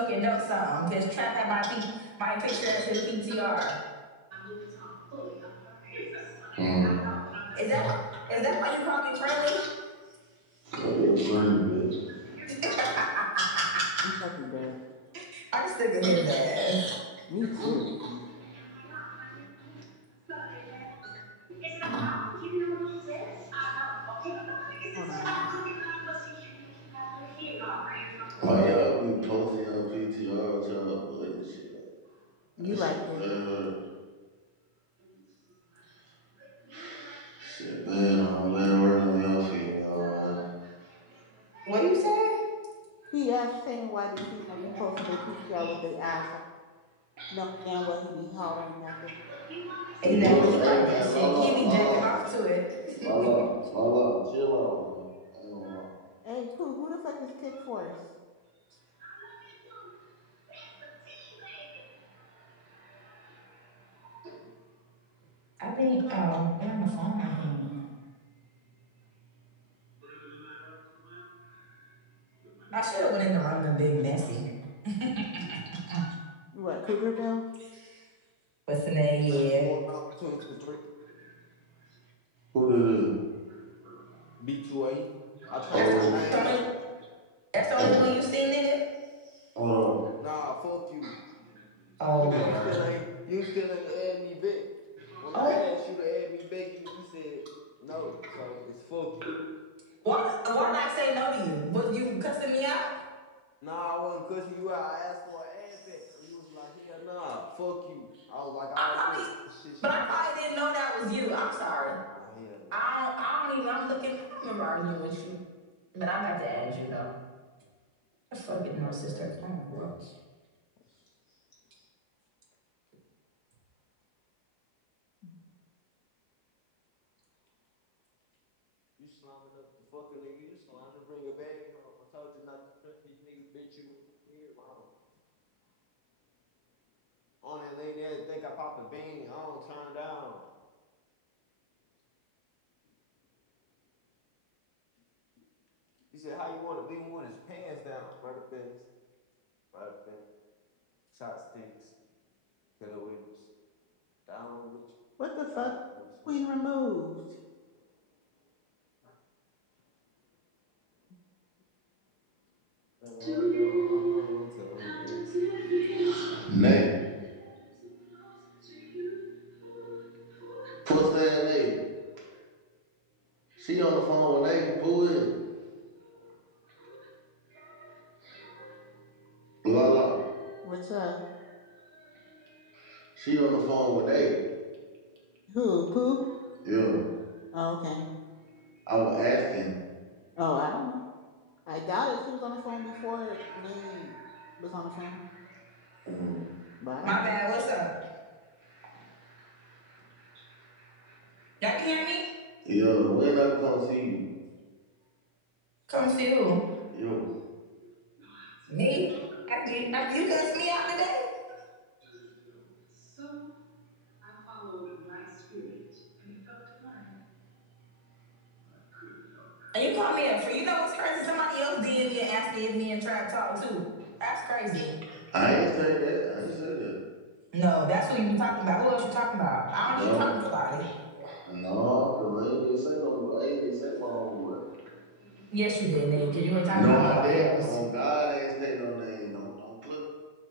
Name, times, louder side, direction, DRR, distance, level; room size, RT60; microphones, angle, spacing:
voice 1, 0.0-1.8 2.2-3.7 7.6-7.9 8.3-9.6 12.6-13.6 15.1-16.8 41.7-42.4 50.0-53.3 65.6-67.7 72.7-74.5 74.8-75.6 75.9-76.0 77.8-78.0 78.7-79.7 85.8-85.9 86.3-86.6 87.5-88.8 92.0-92.8 95.3-95.5 100.0-102.9 105.7-105.8 108.8-109.3 109.8-112.0 112.7-115.4 115.9-117.1 118.3-119.9 197.0-197.9 201.6-202.3 205.9-206.6 208.7-209.1 209.5-211.3 219.7-223.8 224.2-224.9 227.5-230.9 235.5-237.6, right 1 dB, 55° right, -2 dB, 1.8 m, -28 dB
voice 2, 2.5-2.9 3.6-3.7 4.3-7.4 8.3-8.4 9.3-9.7 10.7-13.0 13.4-14.2 14.6-14.7 16.0-17.0 17.4-19.8 20.3-21.1 21.6-31.8 32.6-33.7 36.4-41.8 43.0-43.1 44.4-45.8 46.0-46.3 47.2-47.9 48.4-52.1 53.0-55.0 55.3-55.9 59.0-59.9 60.5-61.9 62.2-63.5 64.0-64.4 66.1-66.2 67.0-67.8 70.0-71.9 72.4-72.7 75.4-76.1 76.8-76.9 79.3-79.4 81.2-81.3 82.5-83.1 83.8-84.5 85.4-86.6 87.8-88.0 89.6-90.1 91.0-91.2 92.3-92.7 95.1-95.6 98.3-98.4 99.2-99.4 163.2-167.5 167.8-168.4 168.6-169.3 169.6-171.8 172.2-172.3 173.6-175.4 176.0-176.2 176.8-177.1 177.5-178.0 178.2-178.8 179.6-180.7 181.9-184.4 186.6-187.1 188.9-189.7 192.6-196.8 198.7-201.5 202.7-204.2 206.9-207.3 208.2-208.5 208.9-209.6 210.8-210.9 212.0-212.5 213.2-213.5 214.2-215.8 216.2-217.1 218.9-219.8 224.0-224.1 224.7-227.0 229.9-230.2 230.8-235.5 236.1-240.1, right 1 dB, 70° right, -3 dB, 2.3 m, -30 dB
voice 3, 14.0-14.7 17.3-17.8 24.9-25.4 32.6-33.2 43.1-46.2 47.3-49.1 56.2-58.0 76.5-77.4 125.2-125.3 155.2-155.7 156.3-157.2 180.6-181.2 185.5-186.2 187.5-188.0 190.4-191.0 191.7-194.1 194.6-195.2 196.8-197.3, left 5 dB, 90° left, 2 dB, 0.7 m, -32 dB
voice 4, 79.6-80.8 84.4-85.1 85.5-86.6 90.2-91.1 92.1-94.7 95.2-97.4 97.8-99.1 103.6-110.0 111.9-112.9 118.7-119.3 119.7-120.1 129.0-129.6 129.9-132.6 132.8-134.0 134.3-134.9 137.4-140.5 146.1-148.8 149.7-150.2 151.2-151.9 152.8-153.5 154.3-154.8 155.5-156.4 159.0-159.1 163.0-165.2, left 3 dB, 70° left, 1 dB, 1.0 m, -38 dB
7.8 x 6.0 x 3.1 m, 1.4 s
omnidirectional pair, 2.2 m